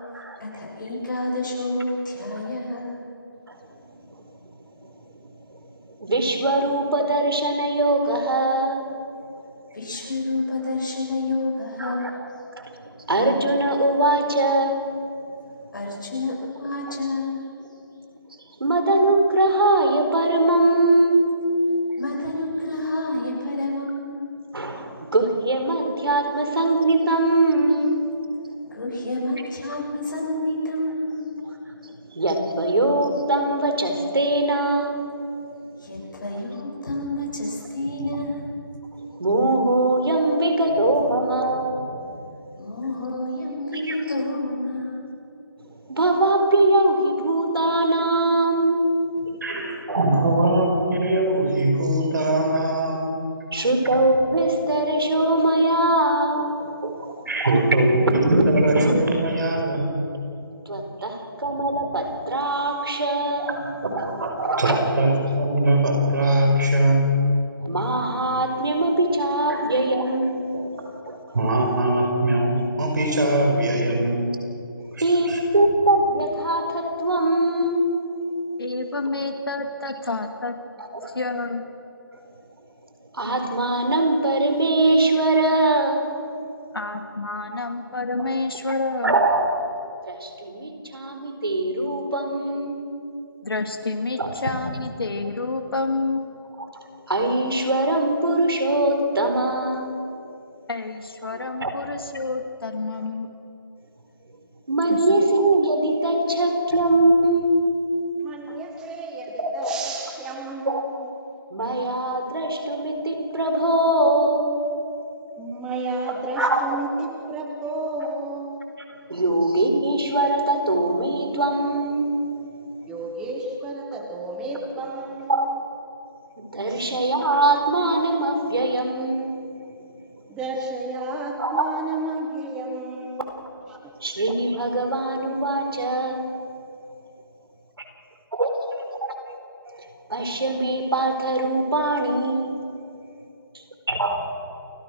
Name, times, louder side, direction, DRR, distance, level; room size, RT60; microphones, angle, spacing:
voice 1, 0.4-3.0 9.7-12.1 15.7-17.5 22.0-24.2 28.6-31.3 35.8-38.4 42.6-45.1, left 2 dB, 60° left, -2 dB, 7.6 m, -28 dB
voice 2, 6.0-8.9 11.8-12.3 12.6-12.7 13.1-14.8 18.6-21.3 24.5-28.1 31.8-35.1 38.1-38.2 39.1-42.0 43.9-44.0 45.9-48.8 49.9-50.5 53.5-56.6 56.8-57.0 57.4-57.6 58.1-58.4 58.7-59.0 60.7-63.6 64.0-64.1 64.4-64.9 67.6-70.5 71.0-71.2 75.0-77.9 80.9-81.1 83.1-86.1 87.5-87.6 88.2-88.3 89.0-89.5 90.1-92.9 94.2-94.3 97.1-100.0 101.6-101.7 104.7-107.6 109.4-109.8 110.6-110.9 111.5-114.6 116.4-116.8 119.1-122.2 125.3-125.5 126.4-129.5 131.4-131.7 134.0-136.2 138.3-138.5 139.7-139.8 140.1-142.6 143.9-144.2, right 2 dB, 85° right, 5 dB, 4.6 m, -22 dB
voice 3, 49.4-53.4 57.3-60.0 63.8-67.3 69.5-69.9 70.5-70.7 71.3-74.4 74.9-75.4, right 1 dB, 55° right, 2 dB, 5.2 m, -22 dB
voice 4, 78.6-80.6 81.1-81.6 86.7-89.2 93.4-96.3 100.7-103.3 104.9-105.3, left 3 dB, 80° left, 5 dB, 2.3 m, -28 dB
voice 5, 108.2-111.1 115.4-118.6 122.9-125.6 126.7-126.9 130.3-133.4 133.8-133.9, right 2 dB, 5° right, 3 dB, 1.2 m, -32 dB
29.0 x 17.0 x 6.3 m, 2.7 s
figure-of-eight pair, 170°, 12 cm